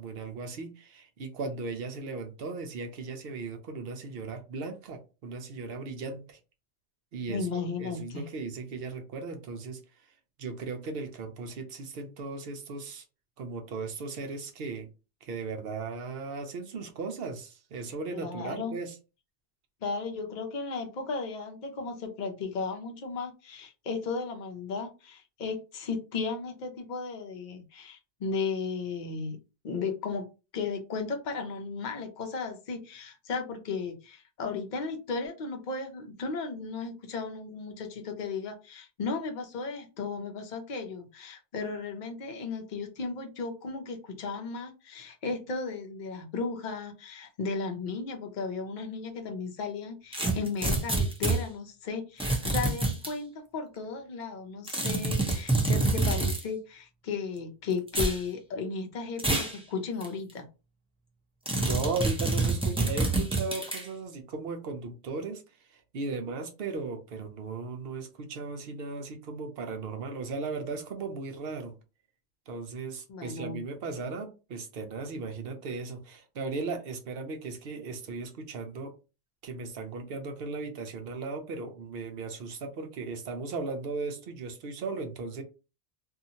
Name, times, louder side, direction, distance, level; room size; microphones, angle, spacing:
voice 1, 0.0-6.4 7.1-9.8 10.4-13.0 13.4-14.9 15.2-19.0 61.6-65.4 65.7-71.7 72.5-78.9 79.4-85.4, right 3 dB, 65° right, 0.8 m, -37 dB
voice 2, 7.3-8.3 18.1-18.7 19.8-29.4 29.6-30.3 30.5-60.5 73.1-73.6, left 4 dB, 50° left, 0.7 m, -35 dB
sound 1, 50.1-51.4 52.2-53.1 54.7-56.4 57.9-58.2 59.2-59.6 60.0-60.1 61.5-63.8, right 2 dB, 10° right, 0.5 m, -27 dB
2.7 x 2.4 x 2.7 m
omnidirectional pair, 1.1 m